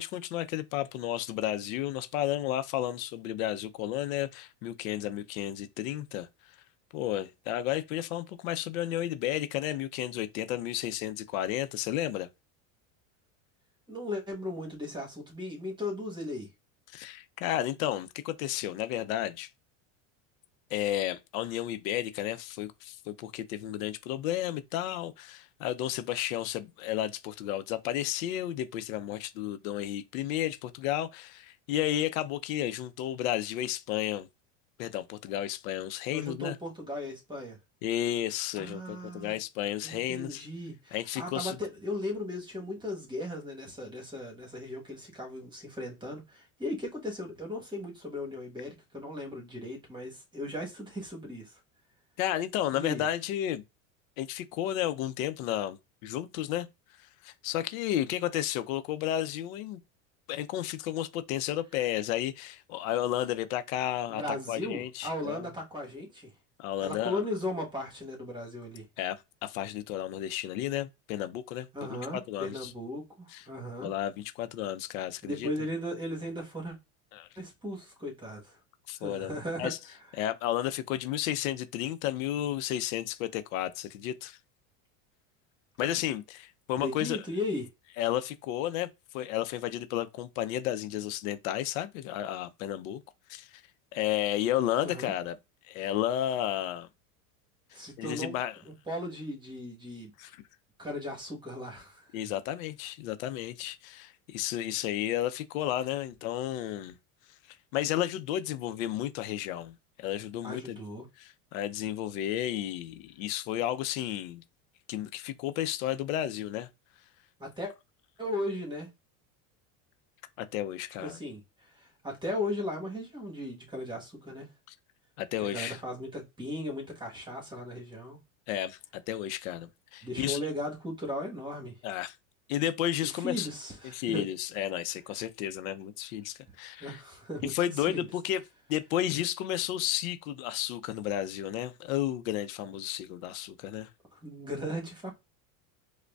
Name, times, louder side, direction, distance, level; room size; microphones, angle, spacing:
voice 1, 0.0-6.3 6.9-12.3 16.9-19.5 20.7-34.3 34.8-36.6 37.8-40.4 40.9-41.6 52.2-53.6 54.2-56.7 57.2-59.8 60.3-65.5 66.6-67.2 69.0-72.7 73.3-73.5 73.8-75.5 77.1-77.3 78.9-79.8 80.2-84.4 85.8-87.2 88.0-93.0 93.3-93.6 93.9-95.4 95.6-96.9 98.0-98.6 100.2-100.4 102.1-106.9 107.5-110.8 111.2-114.4 114.9-116.7 120.4-121.2 125.2-125.8 128.5-130.4 131.8-132.2 132.5-133.5 133.8-137.0 137.4-138.4 138.7-143.9, left 12 dB, 80° left, 0.6 m, -32 dB
voice 2, 13.9-16.5 36.1-37.6 38.6-39.4 39.8-51.6 52.7-53.0 64.1-66.3 66.8-68.9 71.7-73.9 75.2-76.8 77.4-78.6 79.0-79.7 85.8-85.9 86.8-87.7 94.8-95.1 97.7-98.4 98.6-100.1 100.8-102.3 110.4-111.1 117.4-117.7 118.2-118.9 121.0-124.5 125.4-128.2 130.0-131.8 133.0-134.3 136.8-137.5 137.9-138.1 144.1-145.1, left 1 dB, 10° right, 1.2 m, -37 dB
4.8 x 2.1 x 2.3 m
supercardioid pair, 125°, 41 cm